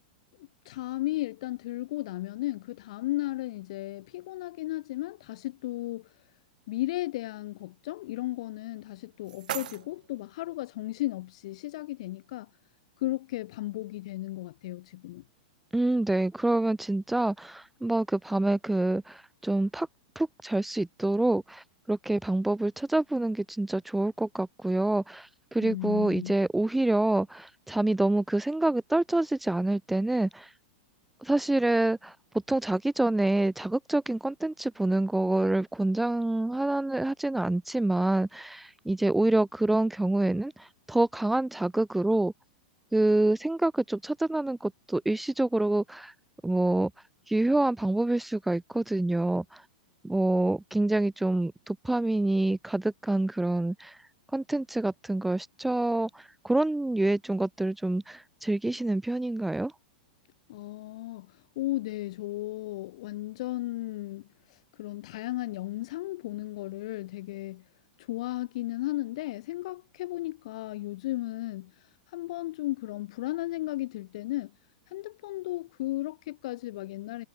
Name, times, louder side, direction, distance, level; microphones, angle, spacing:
voice 1, 0.4-6.2 6.7-12.5 13.0-15.2 25.6-26.3 60.5-67.7 68.0-74.5 74.9-77.3, left 17 dB, 45° left, 0.8 m, -35 dB
sound 1, 8.7-10.7, right 12 dB, 65° right, 1.8 m, -41 dB
voice 2, 15.7-19.9 20.2-30.5 31.2-32.1 32.5-42.3 42.9-46.1 46.4-46.9 47.3-49.6 50.0-54.0 54.3-59.7, right 2 dB, 5° right, 0.4 m, -27 dB
supercardioid pair, 175°, 5 cm